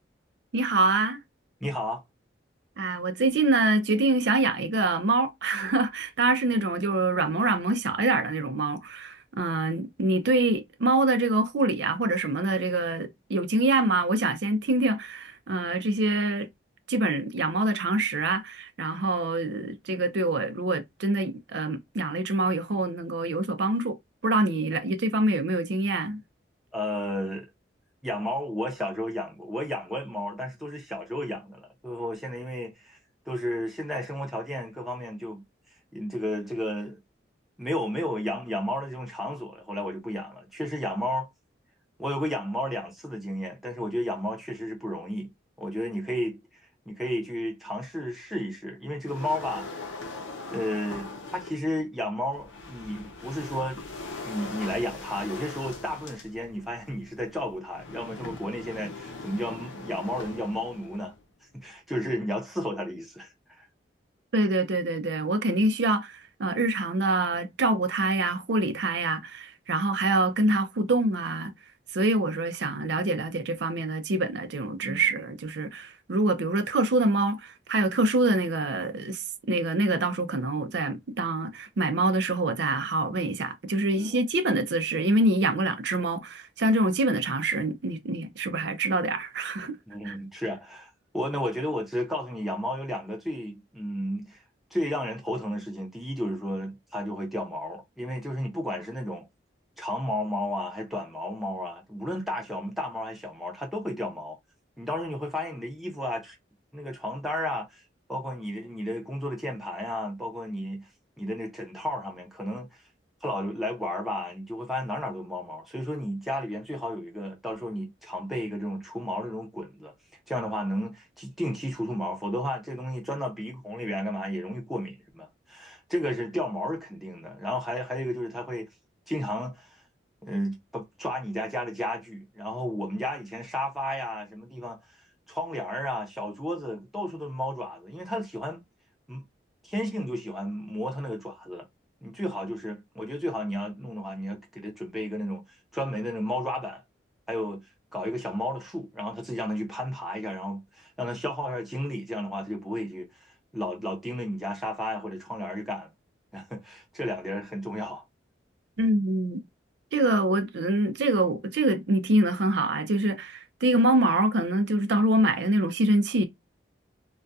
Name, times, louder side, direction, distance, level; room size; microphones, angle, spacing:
voice 1, 0.5-1.2 2.8-16.5 16.9-24.0 24.2-26.2 64.3-71.5 71.9-89.8 90.0-90.2 158.8-159.4 159.9-166.2, right 2 dB, 70° right, 0.5 m, -25 dB
voice 2, 1.6-2.0 26.7-27.5 28.0-33.0 33.3-35.4 35.9-37.0 37.6-41.3 42.0-45.3 45.6-46.4 46.9-49.7 50.5-53.8 54.2-61.1 61.5-63.7 74.8-75.2 83.9-84.2 89.9-94.4 94.7-99.3 99.8-104.4 104.8-106.4 106.7-107.8 108.1-110.9 111.2-112.8 113.2-119.9 120.3-128.7 129.1-129.7 130.2-134.8 135.3-138.6 139.1-139.2 139.7-141.7 142.0-145.4 145.7-146.8 147.3-147.6 147.9-153.1 153.5-155.9 156.3-158.0, left 1 dB, ahead, 0.6 m, -33 dB
sound 1, 49.1-51.6 52.3-61.2, left 3 dB, 90° left, 0.6 m, -41 dB
2.3 x 2.2 x 2.6 m
head